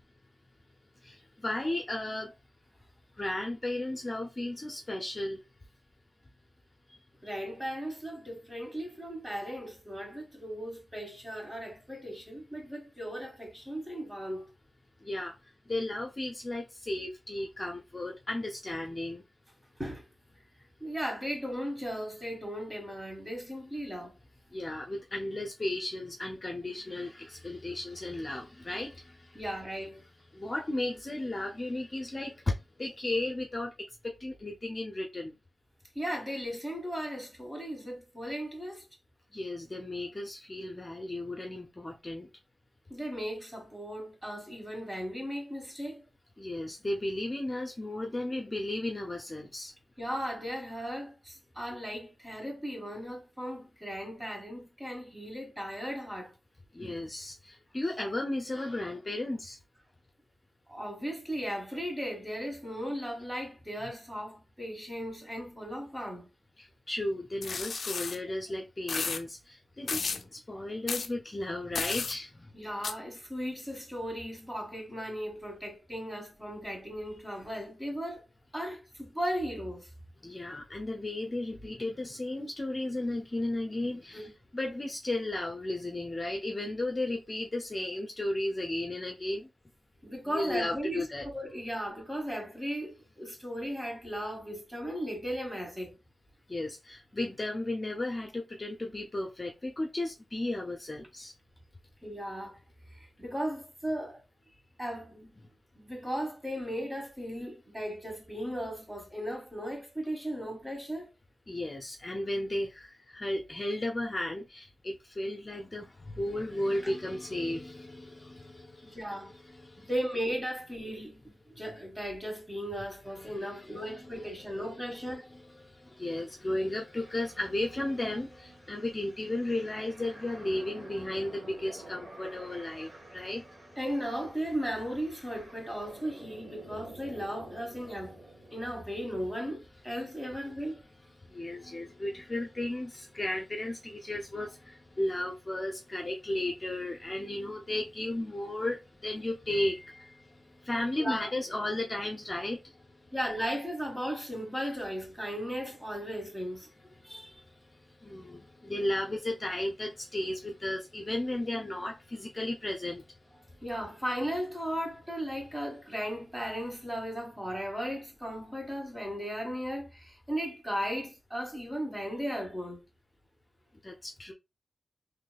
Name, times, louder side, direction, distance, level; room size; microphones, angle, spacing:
voice 1, 1.4-2.3 3.2-5.4 15.0-15.4 15.7-19.2 24.5-29.4 30.3-33.7 34.0-35.3 39.3-42.3 46.4-49.7 56.7-59.6 66.6-72.5 80.2-89.5 90.3-91.3 96.5-101.3 111.5-119.0 119.3-119.9 123.2-124.6 125.1-133.5 141.3-150.2 150.6-152.6 158.0-163.0 173.8-174.3, left 1 dB, 35° left, 0.7 m, -34 dB
voice 2, 7.2-14.5 19.8-20.0 20.8-24.2 29.3-30.0 36.0-38.8 42.9-46.0 50.0-56.3 60.7-66.3 72.5-78.2 78.5-79.9 84.1-84.3 90.0-91.0 91.3-96.0 102.0-102.6 103.0-104.2 104.8-105.3 105.7-111.1 118.8-119.4 119.8-121.2 121.5-125.3 133.8-138.2 138.5-140.8 151.0-151.3 153.1-156.7 157.0-157.4 163.6-172.8, equal, 15° right, 1.8 m, -36 dB
Breaking paper, 67.4-68.2 68.9-69.2 69.9-70.2 70.9-71.1 71.7-72.2 72.8-72.9, left 5 dB, 80° left, 0.3 m, -33 dB
ab lost atmos, 126.9-138.6, right 2 dB, 75° right, 1.3 m, -50 dB
3.8 x 3.1 x 2.3 m
cardioid pair, 55°, 0 cm